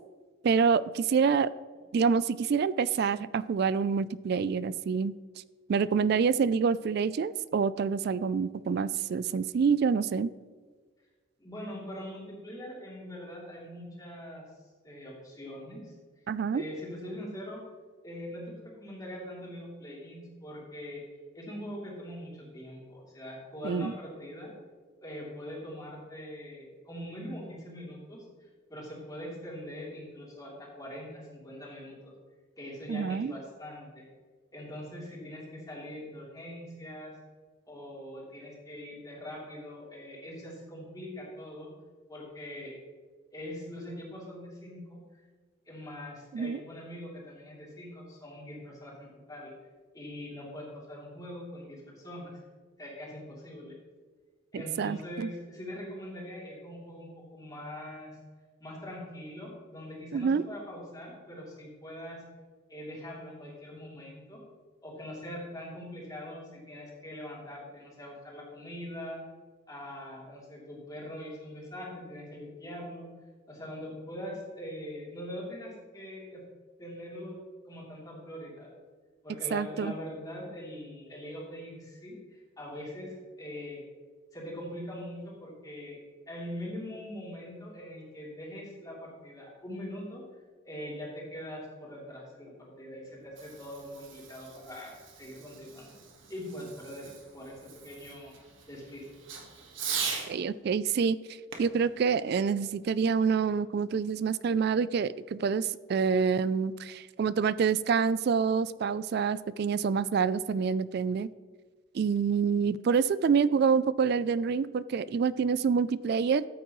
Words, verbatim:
Pero quisiera, digamos, si quisiera empezar a jugar un multiplayer así, ¿me recomendarías el League of Legends o tal vez algo un poco más eh, sencillo? No sé. Bueno, para multiplayer en verdad hay muchas eh, opciones. Ajá, Eh, si te soy sincero, eh, no te recomendaría tanto League of Legends porque es un juego que toma mucho tiempo. O sea, jugar una sí. partida eh, puede tomarte como mínimo quince minutos, pero se puede extender incluso hasta cuarenta, cincuenta minutos, que eso ya Ajá, es bastante. Entonces, si tienes que salir de urgencias o tienes que irte rápido, eh, eso ya se complica todo porque es los equipos son de cinco, eh, más el ujú, equipo enemigo que también es de cinco, son diez personas en total y no puedes pasar un juego con diez personas, o sea, es casi imposible. exacto. Entonces, sí te recomendaría ir con un juego un poco más, más tranquilo, donde quizá no se Ujú, pueda pausar, pero sí puedas eh, dejarlo en cualquier momento, o que no sea tan complicado si tienes que levantarte, no sé, a buscar la comida, a, no sé, tu perro hizo un desastre, tienes que limpiarlo, o sea, donde puedas, eh, donde no tengas que eh, tenerlo como tanta prioridad. Porque la, la exacto. verdad, el, el League of Legends sí, a veces eh, se te complica mucho porque el mínimo momento en el que dejes la partida, un minuto, eh, ya te quedas por detrás en la partida y se te hace todo muy complicado para seguir continuando. Y puedes perder por ese pequeño desliz. Ok, ok, sí. Yo creo que eh, necesitaría uno, como tú dices, más calmado y que, que puedes eh, como tomarte descansos, pausas pequeñas o más largas también, depende. Y por eso también jugaba un poco el Elden Ring, porque igual tiene su multiplayer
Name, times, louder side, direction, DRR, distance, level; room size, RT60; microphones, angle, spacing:
voice 1, 0.4-1.5 1.9-5.1 5.7-10.3 16.3-16.6 23.6-23.9 32.9-33.3 46.3-46.6 54.5-55.3 60.1-60.4 79.5-79.9 100.3-101.2 101.6-111.3 111.9-116.5, right 6 dB, 50° right, 17 dB, 0.3 m, -27 dB
voice 2, 11.4-14.4 14.8-15.9 16.5-17.6 18.0-21.0 21.3-24.5 25.0-32.1 32.6-34.0 34.5-37.1 37.7-41.7 42.1-42.7 43.3-45.0 45.7-49.5 49.9-52.4 52.8-53.7 54.5-58.2 58.6-62.2 62.7-64.4 64.8-69.2 69.7-73.1 73.5-76.4 76.8-77.4 77.6-78.7 79.2-83.8 84.3-86.0 86.3-90.2 90.6-96.0 96.3-98.3 98.7-99.0, left 1 dB, 20° left, -5 dB, 3.0 m, -42 dB
Fireworks, 93.1-100.3 101.5-103.1, right 6 dB, 70° right, 1.6 m, -41 dB
14.0 x 8.9 x 3.1 m, 1.5 s
head